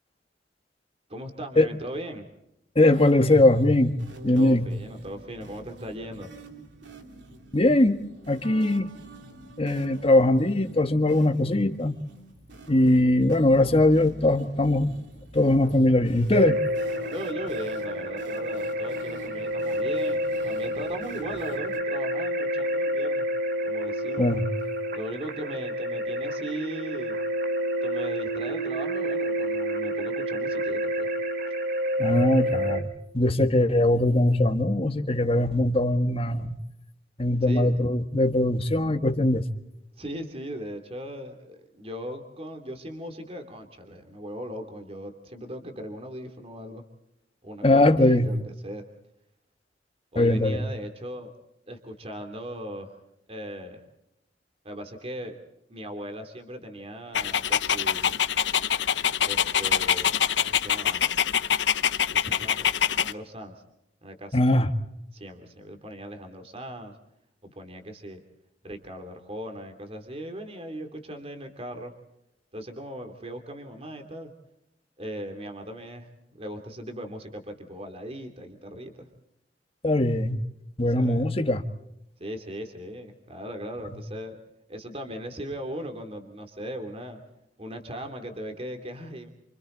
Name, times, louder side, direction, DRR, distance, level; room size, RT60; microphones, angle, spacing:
voice 1, 1.1-2.3 4.3-6.3 17.0-23.3 23.6-24.3 24.9-27.2 27.8-31.1 37.4-37.7 40.0-46.8 47.4-48.8 50.1-51.3 51.7-53.0 53.3-53.8 54.6-55.4 55.7-58.2 59.2-61.1 62.1-63.5 64.0-64.4 65.1-66.9 67.4-68.2 68.6-71.9 72.5-74.3 75.0-76.1 76.3-79.1 80.8-81.3 82.2-84.4 84.7-87.2 87.6-89.3, equal, 35° right, 5 dB, 2.9 m, -38 dB
voice 2, 2.7-4.0 4.2-4.7 7.5-8.0 8.3-8.9 9.6-11.9 12.7-14.9 15.3-16.6 24.2-24.4 32.0-32.9 33.1-36.6 37.2-39.5 47.6-48.3 50.1-50.6 64.3-64.7 79.8-80.4 80.8-81.6, left 1 dB, 30° left, 8 dB, 1.5 m, -21 dB
sound 1, 2.9-21.8, equal, 80° right, 3.0 m, -45 dB
sound 2, 16.3-32.8, equal, 55° right, 2.7 m, -29 dB
Dog, 57.1-63.1, left 8 dB, 75° left, 0.8 m, -25 dB
29.0 x 27.0 x 4.0 m, 0.81 s
head